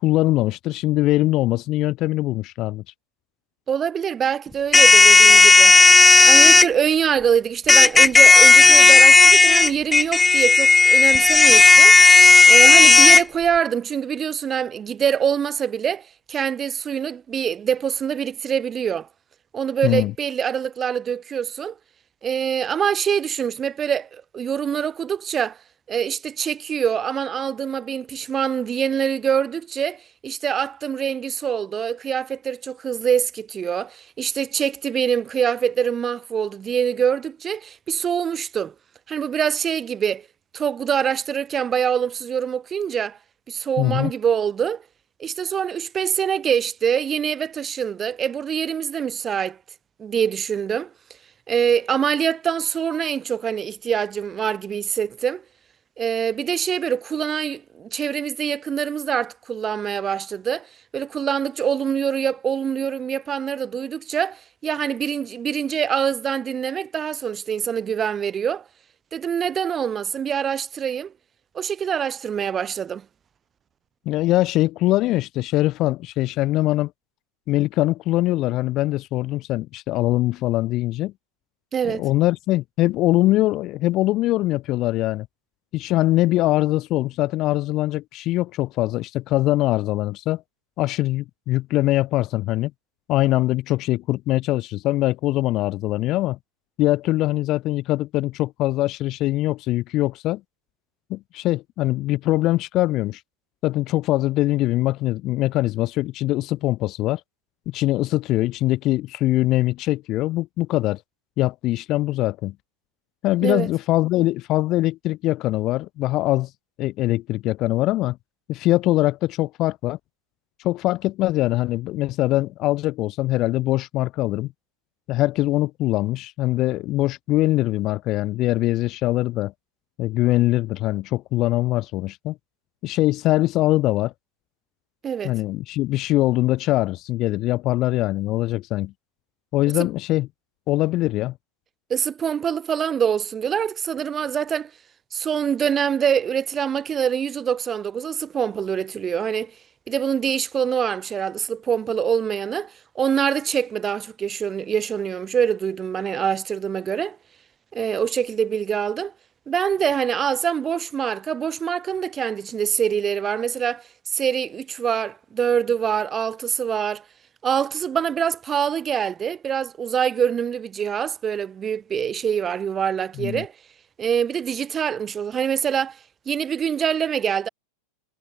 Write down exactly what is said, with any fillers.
kullanılmamıştır. Şimdi verimli olmasının yöntemini bulmuşlardır. Olabilir, belki de öyledir dediğin gibi. Yani hep bir ön yargılıydık. İşte ben önce önceki yılda araştırırken hem yerim yok diye çok önemsememiştim. Ee, hani bir yere koyardım. Çünkü biliyorsun hem gider olmasa bile kendi suyunu bir deposunda biriktirebiliyor. Onu Hmm. böyle belli aralıklarla döküyorsun. Ee, ama şey düşünmüştüm. Hep böyle yorumlar okudukça e, işte çekiyor. Aman aldığıma bin pişman diyenleri gördükçe işte attım rengi soldu. Kıyafetleri çok hızlı eskitiyor. İşte çekti benim kıyafetlerim mahvoldu diyeni gördükçe bir soğumuştum. Hani bu biraz şey gibi Togg'da araştırırken bayağı olumsuz yorum okuyunca bir Hı soğumam hı. gibi oldu. İşte sonra üç beş sene geçti. Yeni eve taşındık. E burada yerimiz de müsait diye düşündüm. E, ameliyattan sonra en çok hani ihtiyacım var gibi hissettim. E, bir de şey böyle kullanan çevremizde yakınlarımız da artık kullanmaya başladı. Böyle kullandıkça olumlu yorum, yap, olumlu yorum yapanları da duydukça ya hani birinci, birinci ağızdan dinlemek daha sonuçta insana güven veriyor. Dedim neden olmasın bir araştırayım. O şekilde araştırmaya başladım. Ya, ya şey kullanıyor işte Şerifan, şey Şemnem Hanım, Melike Hanım kullanıyorlar. Hani ben de sordum sen işte alalım mı falan deyince. E, Evet. Onlar şey hep olumlu hep olumlu yorum yapıyorlar yani. Hiç hani ne bir arızası olmuş. Zaten arızalanacak bir şey yok çok fazla. İşte kazanı arızalanırsa aşırı yük- yükleme yaparsan hani aynı anda birçok şeyi kurutmaya çalışırsan belki o zaman arızalanıyor ama diğer türlü hani zaten yıkadıkların çok fazla aşırı şeyin yoksa, yükü yoksa şey hani bir problem çıkarmıyormuş. Zaten çok fazla dediğim gibi bir makine mekanizması yok. İçinde ısı pompası var. İçini ısıtıyor. İçindeki suyu, nemi çekiyor. Bu, bu kadar. Yaptığı işlem bu zaten. Ha, biraz Evet. fazla ele- fazla elektrik yakanı var. Daha az e- elektrik yakanı var ama fiyat olarak da çok fark var. Çok fark etmez yani hani mesela ben alacak olsam herhalde Bosch marka alırım. Herkes onu kullanmış. Hem de Bosch güvenilir bir marka yani. Diğer beyaz eşyaları da e, güvenilirdir. Hani çok kullanan var sonuçta. Şey servis ağı da var. Evet. Hani bir şey, bir şey olduğunda çağırırsın gelir yaparlar yani. Ne olacak sanki? O yüzden Isı, şey olabilir ya. ısı pompalı falan da olsun diyorlar. Artık sanırım zaten son dönemde üretilen makinelerin yüzde doksan dokuzu ısı pompalı üretiliyor. Hani bir de bunun değişik olanı varmış herhalde ısı pompalı olmayanı. Onlarda çekme daha çok yaşanıyor, yaşanıyormuş. Öyle duydum ben hani araştırdığıma göre. Ee, o şekilde bilgi aldım. Ben de hani alsam Bosch marka. Bosch markanın da kendi içinde serileri var. Mesela seri üç var, dördü var, altısı var. Altısı bana biraz pahalı geldi. Biraz uzay görünümlü bir cihaz. Böyle büyük bir şey var, yuvarlak Hmm. yeri. Ee, bir de dijitalmiş o. Hani mesela yeni bir güncelleme geldi.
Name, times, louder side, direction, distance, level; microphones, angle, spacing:
voice 1, 0.0-2.8 19.8-20.1 43.8-44.1 74.0-76.9 77.5-81.1 81.8-85.3 85.7-90.4 90.8-92.7 93.1-96.4 96.8-100.4 101.1-103.2 103.6-107.2 107.7-111.0 111.4-112.5 113.2-116.5 116.8-118.2 118.5-120.0 120.6-124.5 125.1-129.5 130.0-132.4 132.8-134.1 135.2-138.9 139.5-140.3 140.7-141.3 173.2-173.4, left 17 dB, 35° left, 3.0 m, -22 dB
voice 2, 3.7-5.8 6.2-12.0 12.5-19.1 19.5-21.7 22.2-25.6 25.9-38.7 39.1-40.3 40.5-43.2 43.5-44.8 45.2-49.6 50.0-50.9 51.5-55.4 56.0-68.6 69.1-71.1 71.5-73.0 81.7-82.1 113.4-113.7 135.0-135.4 139.8-139.9 141.9-144.7 145.1-149.5 149.9-157.2 157.7-159.1 159.5-163.8 164.1-167.0 167.4-173.5 174.0-176.0 176.3-177.5, right 8 dB, 25° right, 6.0 m, -24 dB
sound 1, 4.7-6.7 7.7-13.2, left 3 dB, 10° left, 3.0 m, -11 dB
figure-of-eight pair, 90°, 0 cm